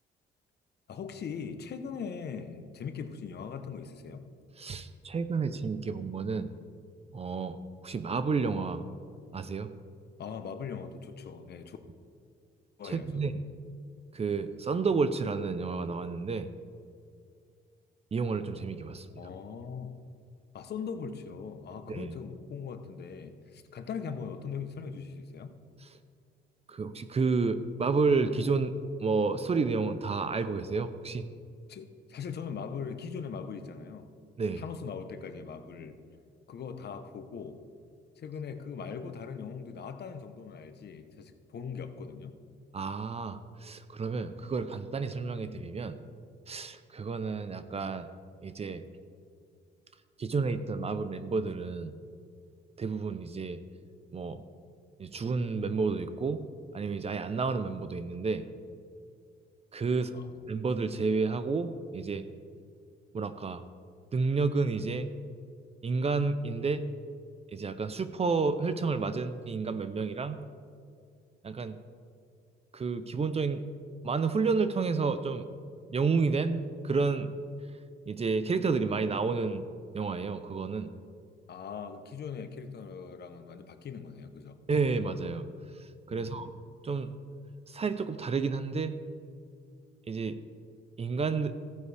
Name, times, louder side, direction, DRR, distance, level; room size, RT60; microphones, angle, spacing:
voice 1, 0.9-4.3 10.2-11.8 12.8-13.4 19.2-19.9 20.5-25.6 31.7-34.1 34.5-36.0 36.5-37.6 38.2-42.3 60.1-60.4 81.5-84.6 86.1-86.5, left 6 dB, 55° left, 9 dB, 0.9 m, -40 dB
voice 2, 4.6-6.5 7.1-7.6 7.8-8.8 9.3-9.7 12.8-13.3 14.1-16.5 18.1-19.1 21.9-22.1 26.7-28.7 29.0-31.2 34.4-34.6 42.7-46.0 46.5-48.1 48.4-48.8 50.2-51.9 52.8-53.6 54.1-54.4 55.0-56.4 56.7-58.5 59.7-60.1 60.5-62.2 63.1-63.6 64.1-65.1 65.8-66.9 67.5-70.4 71.4-71.8 72.7-73.6 74.0-75.5 75.9-77.3 78.1-79.7 79.9-80.9 84.7-85.5 86.1-86.5 86.8-87.1 87.7-89.0 90.1-90.4 91.0-91.6, right 4 dB, 30° right, 11 dB, 0.6 m, -30 dB
14.5 x 9.1 x 3.4 m, 2.3 s
cardioid pair, 90°, 20 cm